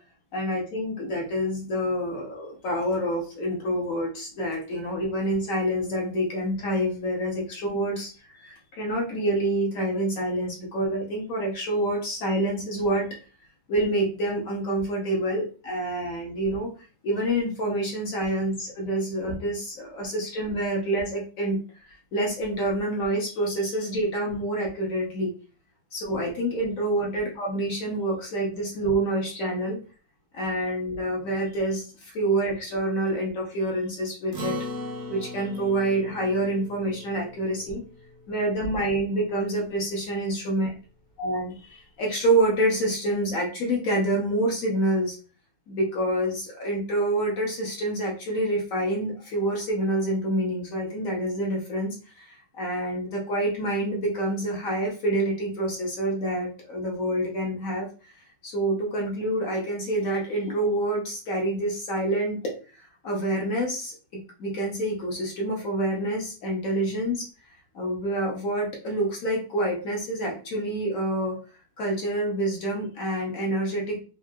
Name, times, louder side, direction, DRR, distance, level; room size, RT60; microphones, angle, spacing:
voice 1, 0.3-13.1 13.7-16.7 17.0-21.6 21.9-25.3 25.9-29.8 30.3-34.6 35.1-37.8 38.3-40.7 41.2-45.2 45.7-57.9 58.4-62.5 63.0-63.9 64.4-67.3 67.7-71.4 71.8-74.0, right 1 dB, 60° left, -1 dB, 0.9 m, -27 dB
Acoustic guitar, 34.3-39.0, left 1 dB, 60° right, 0.8 m, -38 dB
3.6 x 2.3 x 2.2 m, 0.37 s
omnidirectional pair, 2.1 m